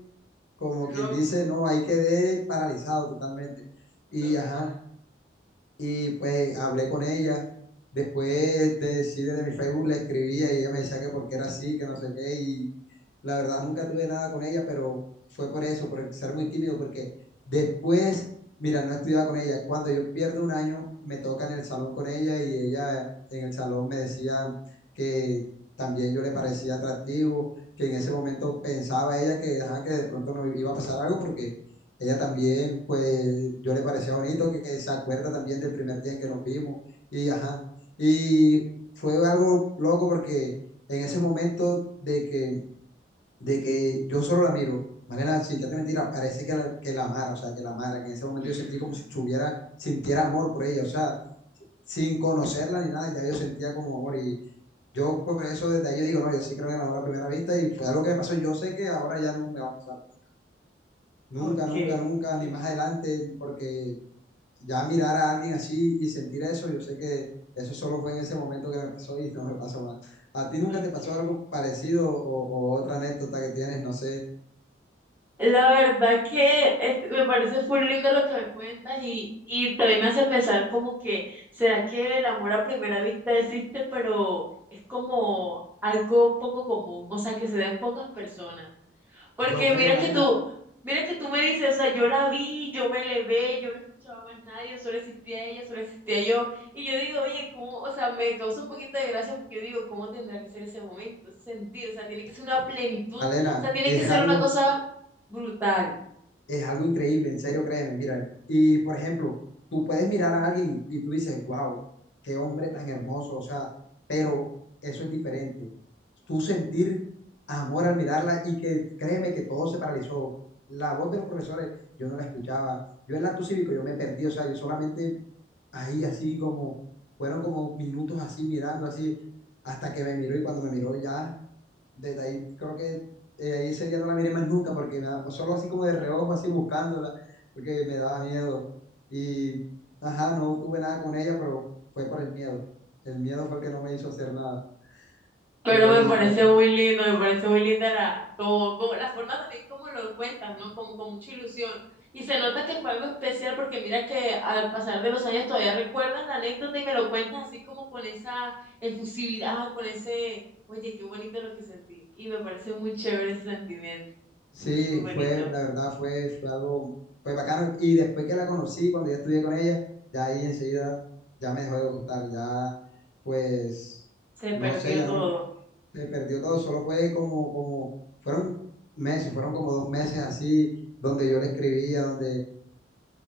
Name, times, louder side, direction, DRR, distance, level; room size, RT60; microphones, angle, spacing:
voice 1, 0.6-3.5 4.1-4.7 5.8-7.4 7.9-12.7 13.2-15.0 15.4-17.1 17.5-18.2 18.6-23.0 23.3-24.5 25.0-25.4 25.8-27.4 27.8-31.5 32.0-36.7 37.1-37.6 38.0-38.6 39.0-40.5 40.9-42.6 43.4-44.8 45.1-49.5 49.8-51.1 51.9-54.3 54.9-60.0 61.3-63.9 64.6-67.2 67.6-69.9 70.3-74.2 89.5-90.2 103.2-104.4 106.5-109.3 109.7-111.8 112.2-113.7 114.1-114.5 114.8-115.7 116.3-117.0 117.5-120.3 120.7-121.7 122.0-122.8 123.1-125.1 125.7-126.7 127.2-129.1 129.6-131.3 132.0-133.0 133.4-137.1 137.6-138.6 139.1-139.6 140.0-141.6 142.0-142.6 143.0-144.6 144.9-145.0 145.7-146.3 164.5-166.9 167.2-169.8 170.1-171.0 171.4-172.7 173.2-174.0 174.5-175.2 175.9-177.9 178.2-178.5 179.0-180.7 181.0-182.4, equal, 80° left, 0 dB, 0.8 m, -28 dB
voice 2, 4.2-4.6 48.4-48.5 61.4-62.1 70.7-71.2 75.4-84.4 84.9-88.7 89.1-90.4 90.8-95.0 95.3-96.5 96.7-101.1 101.5-103.2 103.7-104.8 105.3-105.9 145.6-151.8 152.1-158.5 158.8-160.4 160.7-164.0 164.9-165.5 174.4-175.4, left 1 dB, 10° right, -6 dB, 0.8 m, -26 dB
3.0 x 2.5 x 3.2 m, 0.68 s
head